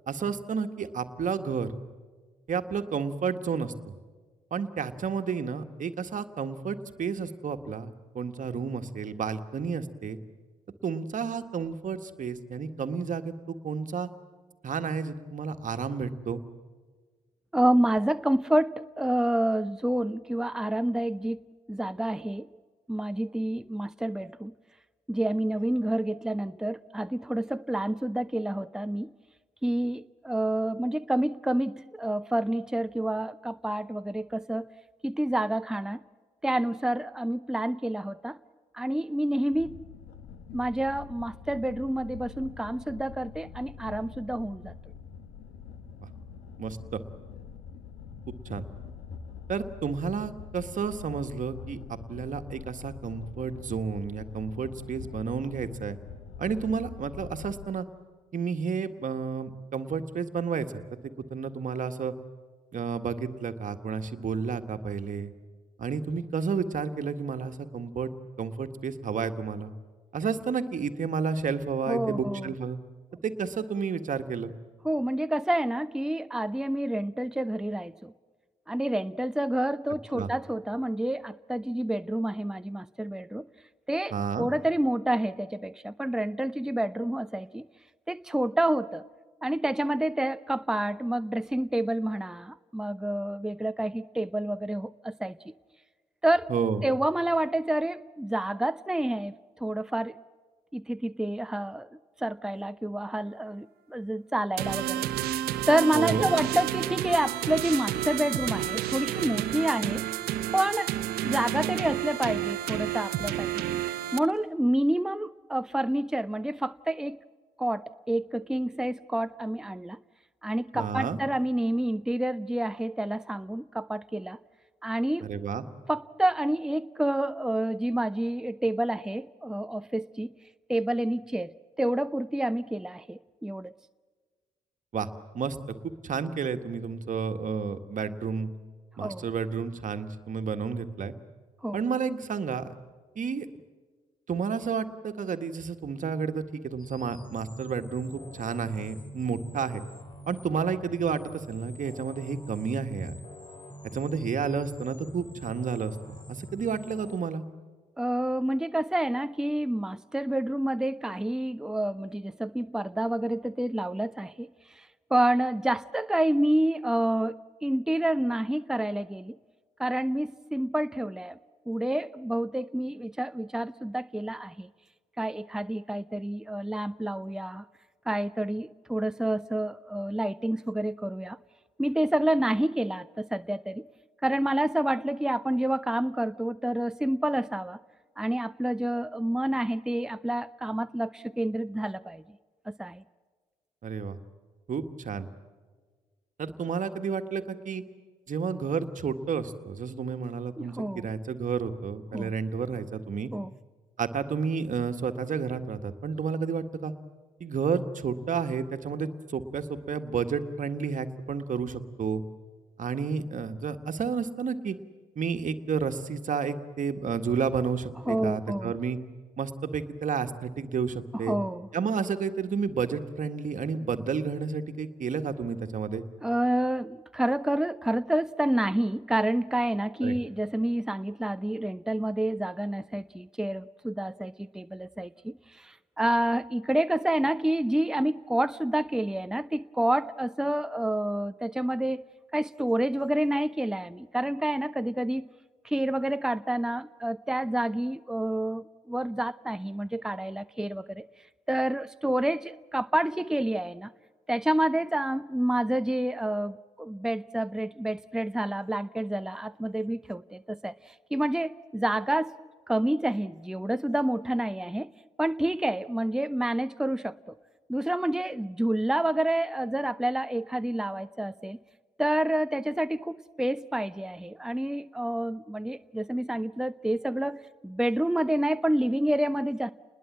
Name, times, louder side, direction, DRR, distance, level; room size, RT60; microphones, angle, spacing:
voice 1, 0.1-1.7 2.5-3.9 4.5-10.2 10.8-14.1 14.6-16.4 46.6-47.0 48.5-48.6 49.5-56.0 56.4-57.9 58.3-60.8 61.3-62.1 62.7-65.3 65.8-68.1 68.4-69.7 70.1-72.8 73.2-74.6 80.1-80.3 84.1-84.5 96.5-96.8 105.9-106.3 120.7-121.2 125.2-125.6 134.9-135.1 135.3-135.6 136.0-138.5 139.0-141.1 141.7-142.7 143.2-143.5 144.3-149.8 150.3-153.2 153.8-157.4 193.8-194.2 194.7-195.3 196.4-197.8 198.3-203.3 204.0-206.9 207.4-212.2 212.8-214.8 215.2-219.0 219.4-221.4 221.7-226.0 230.0-230.2, right 6 dB, 55° right, 8 dB, 1.8 m, -31 dB
voice 2, 17.5-22.5 22.9-24.5 25.1-29.1 29.6-34.7 35.0-36.0 36.4-38.4 38.7-39.8 40.5-44.7 71.9-72.5 74.8-78.1 78.7-83.5 83.9-87.7 88.1-89.0 89.4-95.4 96.2-96.5 96.8-100.2 100.7-101.9 102.2-105.4 105.7-110.0 110.5-110.9 111.2-113.6 114.1-117.2 117.6-120.0 120.4-124.4 124.8-125.3 125.9-130.3 130.7-133.7 139.0-139.3 141.6-141.8 158.0-169.4 169.8-171.4 171.7-174.7 175.2-177.6 178.1-181.4 181.8-183.9 184.2-187.8 188.2-192.2 192.7-193.0 200.6-201.1 202.1-202.3 203.3-203.5 218.1-218.7 221.1-221.7 226.2-242.0 242.3-245.3 245.6-251.1 251.5-253.9 254.3-262.3 262.7-264.9 265.2-267.3 267.7-271.6 272.0-279.7, right 1 dB, 5° right, 11 dB, 0.7 m, -28 dB
sound 1, 39.5-57.6, left 6 dB, 75° left, 1.6 m, -44 dB
sound 2, 104.6-114.2, right 12 dB, 75° right, 1.0 m, -30 dB
sound 3, 146.8-157.2, equal, 30° left, 3.0 m, -46 dB
29.0 x 21.0 x 7.6 m, 1.5 s
hypercardioid pair, 45°, 16 cm